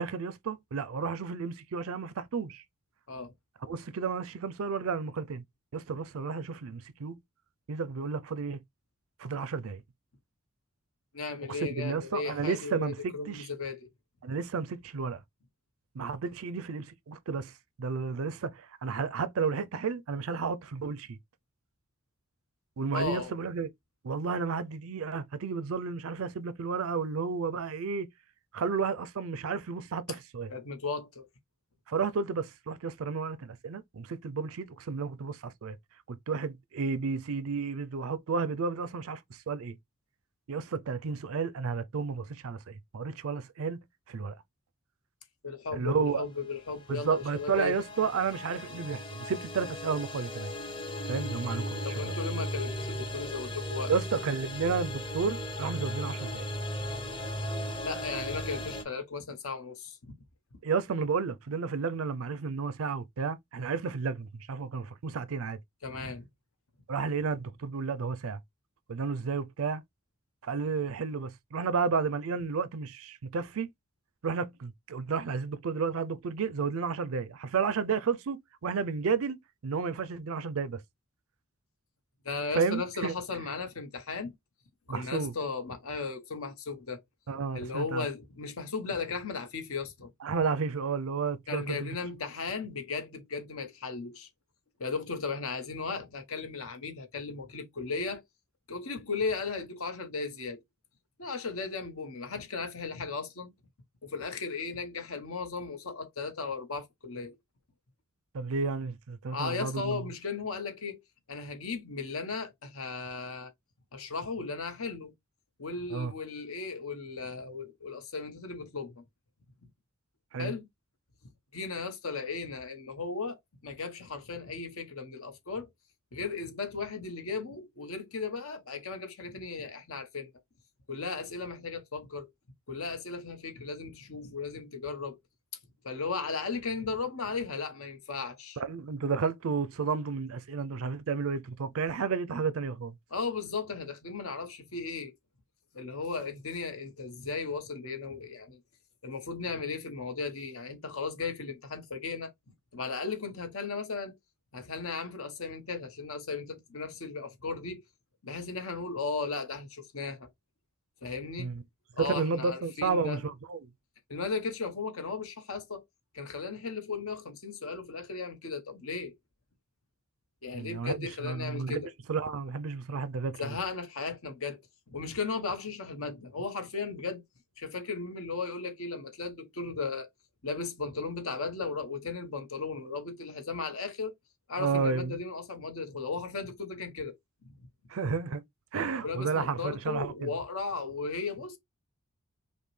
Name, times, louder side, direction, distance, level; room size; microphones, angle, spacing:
voice 1, 0.0-2.6 3.7-5.4 5.7-7.2 7.7-8.6 9.2-9.8 11.6-13.5 14.2-15.2 16.0-17.5 17.8-21.2 22.8-23.7 24.0-28.1 28.5-30.5 31.9-35.8 36.1-39.2 39.5-39.8 40.5-43.8 44.1-44.3 45.7-46.2 46.9-50.5 51.1-51.9 53.9-56.5 60.6-65.6 66.9-68.4 68.9-69.8 70.4-73.7 74.2-79.4 79.6-80.8 82.5-83.1 84.9-85.3 87.3-88.1 90.2-91.9 108.3-110.0 115.9-116.1 120.3-120.5 138.6-142.9 161.4-161.6 162.0-163.7 170.5-171.8 172.1-173.4 184.6-185.2 187.9-188.4 188.7-190.3, right 5 dB, 70° right, 0.4 m, -32 dB
voice 2, 11.1-13.9 22.9-23.3 30.5-31.3 45.4-47.8 51.8-53.9 57.8-60.1 65.8-66.3 82.2-84.4 84.9-87.0 87.5-90.1 91.5-94.3 94.8-98.2 98.7-100.6 101.2-103.5 104.0-107.4 109.3-111.0 111.3-113.5 113.9-115.1 115.6-119.0 120.4-120.7 121.5-125.7 126.1-130.3 130.9-132.3 132.7-135.2 135.8-138.6 143.1-145.1 145.7-148.6 149.0-152.3 152.7-154.2 154.5-157.8 158.2-160.3 161.0-161.5 161.9-163.2 164.1-165.8 166.1-169.2 170.4-171.9 173.4-174.6 174.9-177.2 177.6-180.1 180.4-184.1 184.5-187.1 189.0-191.6, left 4 dB, 75° left, 1.0 m, -36 dB
sound 1, 46.6-58.8, equal, 20° left, 0.7 m, -37 dB
5.3 x 2.2 x 3.2 m
head